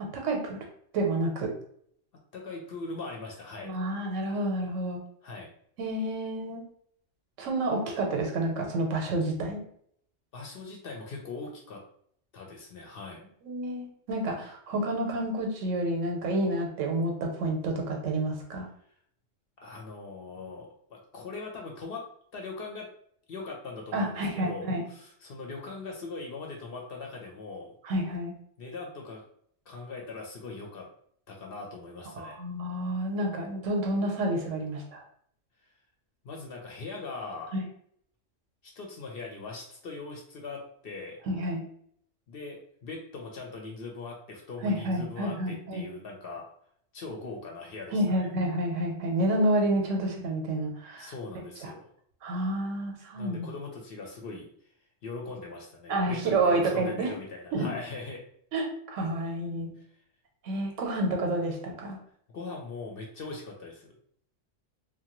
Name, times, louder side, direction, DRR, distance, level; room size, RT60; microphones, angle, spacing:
voice 1, 0.0-0.6 0.9-1.5 3.6-5.0 5.8-6.6 7.4-9.6 13.4-18.7 23.9-24.8 27.8-28.3 32.1-35.0 37.5-37.6 41.3-41.6 44.6-45.8 47.9-51.1 51.6-51.7 52.2-53.5 55.9-57.1 57.5-57.7 58.5-59.7 60.4-62.0, right 1 dB, 85° right, 2 dB, 1.0 m, -29 dB
voice 2, 2.3-3.7 5.2-5.5 10.3-11.8 12.3-13.2 19.6-22.1 22.3-22.9 23.3-27.7 28.6-29.2 29.7-30.9 31.3-32.4 35.6-35.7 36.2-37.5 38.6-41.2 42.3-46.5 46.9-48.3 51.0-51.9 53.1-54.5 55.0-58.2 59.8-59.9 62.3-63.9, left 3 dB, 60° left, 0 dB, 0.7 m, -40 dB
2.8 x 2.2 x 2.9 m, 0.65 s
omnidirectional pair, 1.3 m